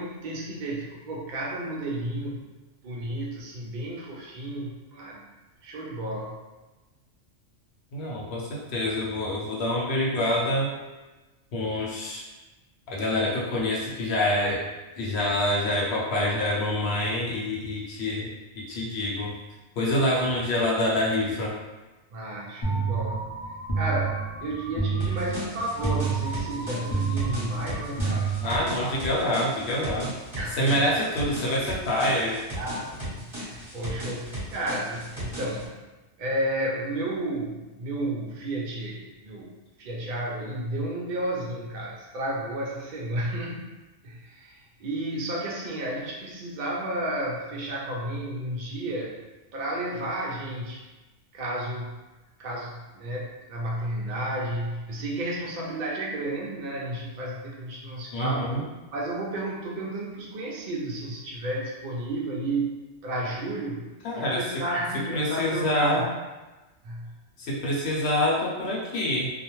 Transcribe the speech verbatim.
Tem que ver, ficou cada modelinho bonito, assim, bem fofinho. Ah, show de bola. Não, com certeza. Eu vou, eu vou dar uma averiguada com os, a galera que eu conheço que já é, já, já é papai, já é mamãe e, e te, e te digo. Pois eu levo no dia lá da, da rifa. Ah, show de bola. Cara, eu ia te pedir mais um favor, não sei se já conseguiu demais, né, cara? Ah, então diga lá, diga lá. Você merece tudo, você vai ser pai. Poxa, cara, então, é, o meu, meu Fiat, meu Fiat Argo, ele deu um BOzinho, cara, estragou essa semana. E só que assim, a gente precisava fechar com alguém um dia para levar a gente, caso, caso, né, na maternidade. Eu sei que a responsabilidade é grande, né? A gente faz tempo que a gente não se fala, Uhum. mas eu vou perguntar, tô perguntando para os conhecidos, assim, se tiver disponível ali para julho, e Cara, se, tentar, se tentar precisar, levar. se precisar, tô por aqui.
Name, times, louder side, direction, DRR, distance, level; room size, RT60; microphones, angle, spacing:
voice 1, 0.0-2.4 2.8-5.2 5.6-6.4 22.1-28.3 30.4-30.8 32.6-35.8 36.2-39.5 39.8-43.7 44.0-49.2 49.5-50.8 51.3-52.0 52.4-58.5 58.9-63.9 64.2-66.1 66.8-67.2, right 1 dB, 60° right, -3 dB, 0.5 m, -32 dB
voice 2, 7.9-10.7 11.5-12.2 12.9-14.6 14.9-18.3 18.6-19.3 19.7-21.6 28.4-30.1 30.5-32.4 58.1-58.6 64.0-64.6 65.1-66.0 67.4-69.3, left 1 dB, 60° left, -4 dB, 0.9 m, -26 dB
sound 1, 22.6-29.0, right 5 dB, 40° left, 0.3 m, -29 dB
sound 2, 25.0-35.7, equal, 25° right, 0.9 m, -37 dB
2.4 x 2.1 x 2.9 m, 1.1 s
omnidirectional pair, 1.3 m